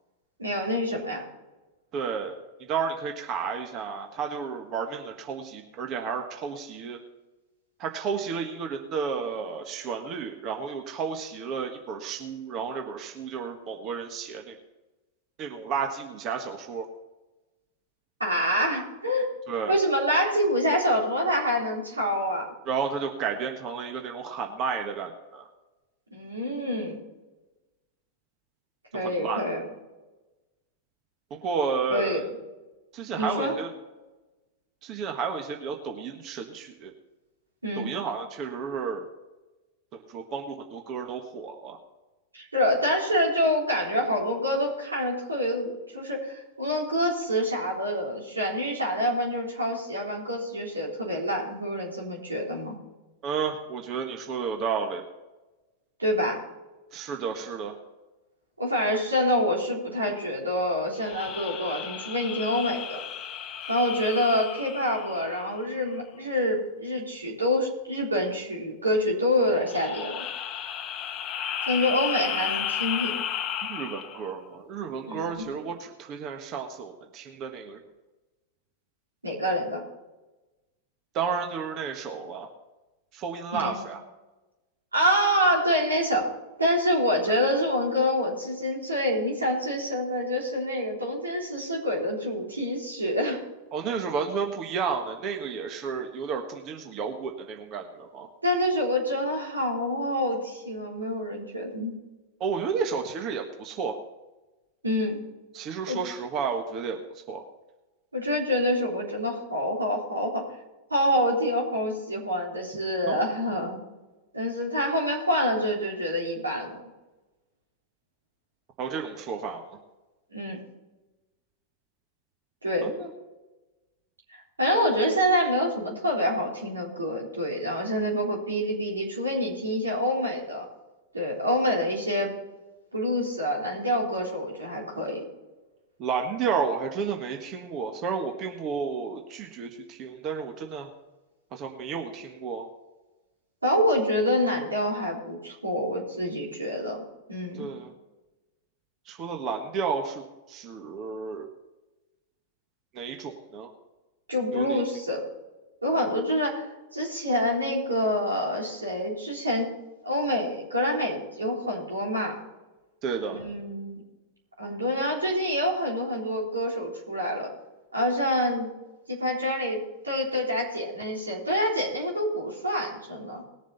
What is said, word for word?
没有，那是什么呀？对，你到时候你可以查一下，他就是玩命的抄袭，而且还是抄袭，他抄袭了一个人的旋律，然后又抄袭了一本书，然后这本书就是某个人写的那那种垃圾武侠小说。啊？为对，什么垃圾武侠小说它还能抄啊？然后他就改编成了一个那种喊麦的感觉，嗯，可就很烂。以可以不过可以，最近你说，还有一些，最近还有一些比较抖音神曲，抖音嗯。好像确实是怎么说，帮助很多歌儿都火了。是，但是就感觉好多歌都看着特别，就是无论歌词啥的、旋律啥的，要不然就是抄袭，要不然歌词就写的特别烂，会有人这么觉得吗？嗯，我觉得你说的有道理。对吧？是的，是的。我反正现在我是不太觉得现在歌有多好听，除非你听欧美的。然后我觉得 K-pop，然后日日日曲都日本曲歌曲都有点下跌了，感觉欧美还是新品。日文歌吗？日文歌其实嗯，我只推荐上次我们听的那个，哪个哪个？当然就是那首了，《Fall in 哪 Love》呀。啊，对那首，但是我觉得日文歌我至今最印象最深的就是那个《东京食尸鬼》的主题曲。哦，那个是完全不一样的，那个也是有点重金属摇滚的那种感觉吗？但那首歌真的好好听啊，没有人觉得吗？哦，我觉得那首其实也不错。嗯，其实我说实话，我觉得也不错。我真的觉得那首歌真的好好好好好好听，好喜欢，但是 嗯，但是他后面换了之后就觉得一般了。还有这种说法吗？嗯，对。嗯，反正我觉得现在没有什么特别好听的歌，对。然后现在包括哔哩哔哩，除非你听一些欧美的，对，欧美的一些 blues 啊，蓝调歌手，我觉得还可以。蓝调儿我还真的没听过，虽然我并不拒绝去听，但是我真的好像没有听过。反正我觉得蓝调还不错，我自己觉得，嗯，对，说的蓝调是指哪一种呢？就 有哪些？blues 有很多，就是之前那个谁，之前欧美格莱美有很多嘛。对的。嗯，很多，然后最近也有很多很多歌手出来了，然后像鸡排 Jelly、豆豆荚姐那些，豆荚姐那些都不算，真的。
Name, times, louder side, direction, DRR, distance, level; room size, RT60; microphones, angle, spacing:
voice 1, 0.4-1.2 18.2-19.4 19.7-22.5 26.1-27.0 28.9-29.6 31.9-32.2 33.2-33.6 37.6-37.9 42.3-52.8 56.0-56.4 58.6-63.0 63.7-70.2 71.7-73.2 75.1-75.5 79.2-79.8 83.6-83.8 84.9-86.3 86.6-93.4 98.4-102.0 104.8-105.2 105.9-106.0 108.1-110.4 110.9-113.8 114.3-116.8 120.3-120.6 122.6-122.9 124.6-130.6 131.1-132.3 132.9-135.2 143.6-147.0 147.3-147.7 154.3-155.2 155.8-156.7 156.9-159.7 160.0-162.4 163.3-164.0 164.6-167.5 167.9-168.7 169.1-173.4, equal, 90° right, -2 dB, 3.7 m, -26 dB
voice 2, 1.9-2.4 2.7-7.0 7.8-14.5 15.4-16.9 19.5-19.8 22.7-25.5 28.9-29.4 31.3-32.3 32.9-33.7 34.8-36.9 37.8-39.1 40.1-41.8 53.2-55.0 56.9-57.8 73.6-77.8 81.1-82.5 83.1-84.0 93.7-98.3 102.4-104.0 105.5-107.0 107.3-107.4 113.1-113.2 118.8-119.8 122.8-123.1 136.0-140.9 141.5-142.7 147.6-147.9 149.1-151.5 152.9-153.7 154.5-154.8 163.0-163.4, right 6 dB, 40° right, 3 dB, 1.5 m, -32 dB
sound 1, 61.0-65.7 69.6-74.3, left 9 dB, 35° left, 1.0 m, -34 dB
20.0 x 7.1 x 4.1 m, 1.1 s
figure-of-eight pair, 95°, 0 cm